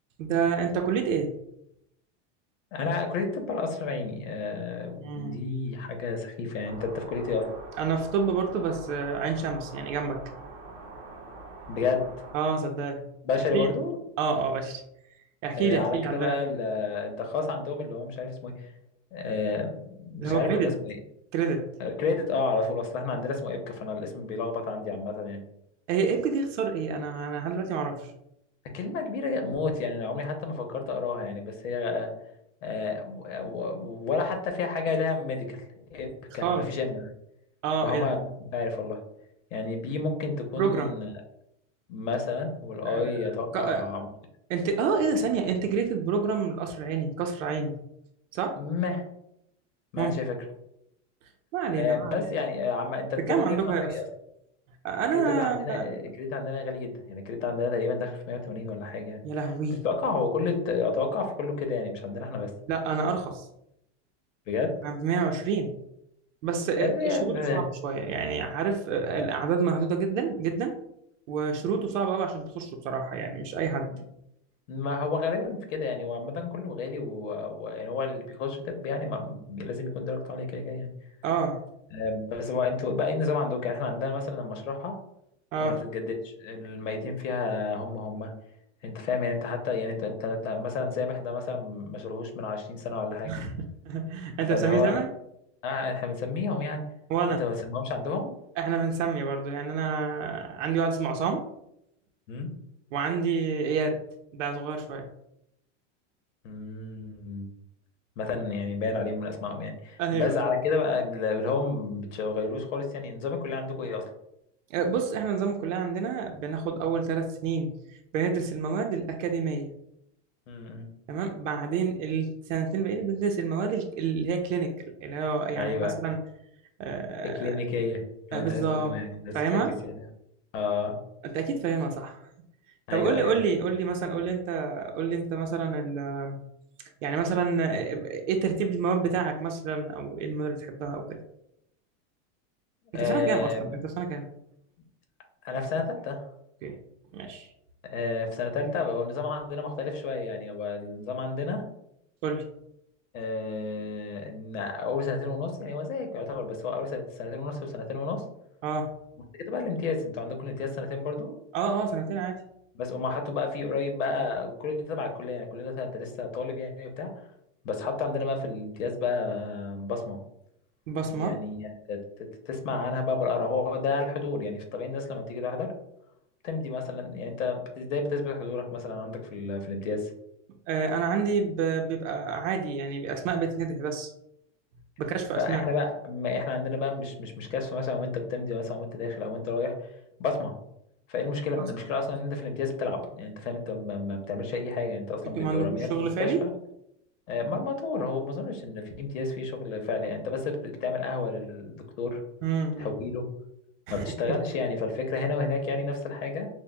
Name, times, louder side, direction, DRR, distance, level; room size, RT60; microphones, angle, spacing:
voice 1, 0.2-1.3 5.0-5.5 7.8-10.3 12.3-13.1 13.5-13.7 14.2-14.8 15.4-16.4 20.2-20.7 21.3-21.7 25.9-28.1 36.4-36.7 37.6-38.1 40.6-41.0 42.8-43.1 43.5-43.8 44.5-47.8 48.3-48.6 50.0-50.1 51.5-52.2 53.2-54.0 54.8-56.1 59.2-59.8 62.7-63.5 64.8-65.8 66.4-70.8 71.3-73.9 81.2-81.6 85.5-85.8 93.2-95.1 97.1-97.4 98.6-101.5 102.9-104.0 104.3-105.1 110.0-110.4 114.7-117.8 118.1-119.7 121.1-124.7 125.0-126.2 126.8-127.5 128.3-128.9 129.3-129.8 131.2-132.2 132.9-136.5 137.0-141.2 142.9-144.3 146.6-146.8 147.1-147.5 152.2-152.4 158.6-158.9 161.5-162.4 170.9-171.4 180.7-184.1 185.0-185.6 195.3-196.4 202.4-203.0 203.9-204.4, right 5 dB, 90° right, 3 dB, 0.7 m, -28 dB
voice 2, 2.7-7.5 11.7-12.1 13.2-14.0 15.6-18.7 19.1-21.0 21.8-25.4 28.7-32.1 32.6-35.6 35.9-37.0 37.8-38.3 38.5-39.0 39.5-41.1 41.9-44.1 48.6-49.0 49.9-50.3 51.7-54.0 55.3-59.2 59.7-62.5 64.5-64.8 66.8-67.6 73.8-74.0 74.7-80.9 81.9-85.0 85.6-88.3 88.8-93.3 94.5-95.0 95.6-96.8 97.4-98.3 102.3-102.5 106.4-107.5 108.2-114.0 120.5-120.9 125.6-126.1 127.2-128.0 128.3-130.0 130.5-131.0 132.9-133.3 142.9-143.6 145.4-146.2 147.8-151.6 153.1-158.2 159.5-161.3 162.7-167.1 167.6-170.2 171.1-172.0 172.5-175.7 176.4-180.1 185.4-189.7 190.2-190.5 191.1-196.5 197.3-202.2 202.8-203.2 203.9-206.5, left 4 dB, 85° left, 4 dB, 1.0 m, -31 dB
sound 1, 6.6-12.3, right 2 dB, 30° right, 0.7 m, -44 dB
6.0 x 2.3 x 2.3 m, 0.78 s
supercardioid pair, 160°, 36 cm